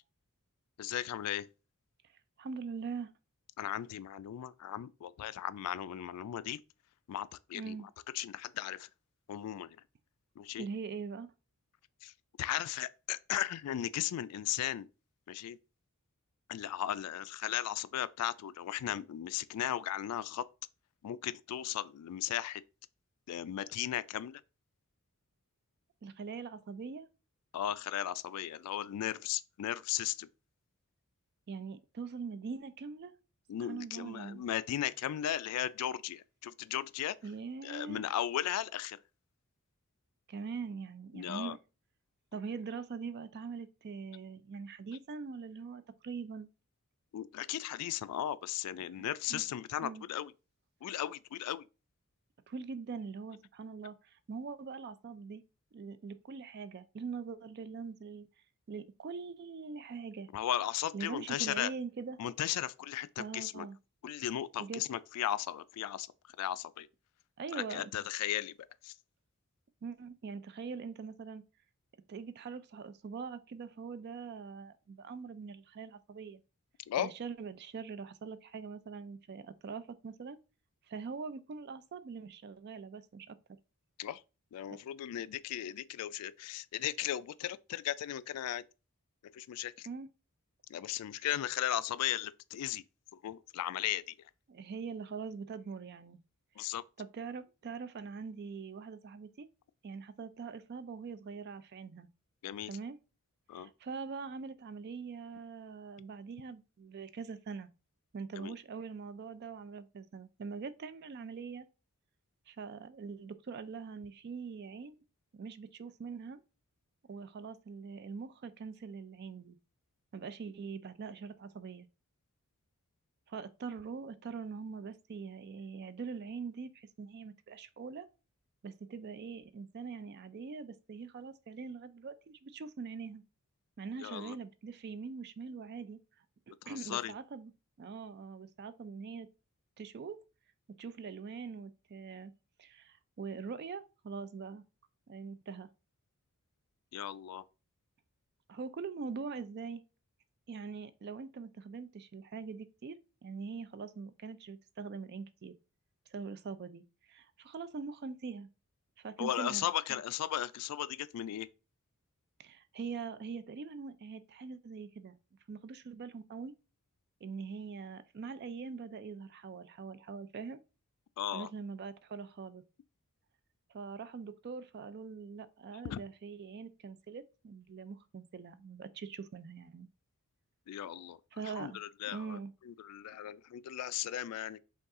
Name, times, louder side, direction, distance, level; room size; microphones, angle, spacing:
voice 1, 0.8-1.5 3.6-6.6 7.1-7.7 8.1-8.9 9.3-9.8 10.4-10.6 12.0-12.1 12.4-14.9 15.3-15.6 16.5-20.5 21.0-22.6 23.3-24.4 27.5-30.3 33.5-37.2 37.6-39.0 41.1-41.6 47.1-50.3 50.8-51.6 60.3-61.7 62.2-63.7 64.0-66.1 66.4-66.9 67.5-68.5 68.8-68.9 76.9-77.1 84.0-84.2 84.5-88.6 89.3-89.9 90.7-92.8 93.2-94.1 96.6-96.8 102.4-102.7 103.5-103.7 108.4-108.5 134.0-134.4 136.7-137.1 146.9-147.4 159.2-161.5 171.2-171.5 175.9-176.0 180.7-181.2 181.6-182.4 182.7-184.6, left 11 dB, 85° left, 0.3 m, -36 dB
voice 2, 2.4-3.1 7.5-7.9 10.6-11.3 26.0-27.1 31.5-33.1 33.6-34.4 37.2-38.0 40.3-41.6 42.3-46.5 49.0-49.4 49.8-50.0 52.5-55.4 55.7-58.3 58.7-60.3 60.9-62.2 63.2-63.8 64.6-64.8 67.4-67.9 69.8-71.4 72.1-76.4 77.0-80.4 80.9-83.4 89.9-90.1 94.5-96.2 96.6-96.7 97.0-99.5 99.8-102.1 102.7-103.0 103.5-107.7 108.1-111.7 112.5-114.9 115.3-116.4 117.1-119.6 120.1-121.9 123.3-128.1 128.6-133.2 133.8-136.0 136.7-137.5 137.8-139.3 139.8-140.2 140.8-142.3 142.6-144.6 145.1-145.7 148.5-149.8 150.5-155.5 156.1-156.8 157.1-158.5 159.0-159.6 159.9-160.0 162.4-165.2 165.5-166.5 167.2-170.6 171.3-172.6 173.7-179.9 181.3-181.8 182.0-182.5, right 5 dB, 45° right, 0.3 m, -43 dB
5.3 x 2.4 x 3.6 m
head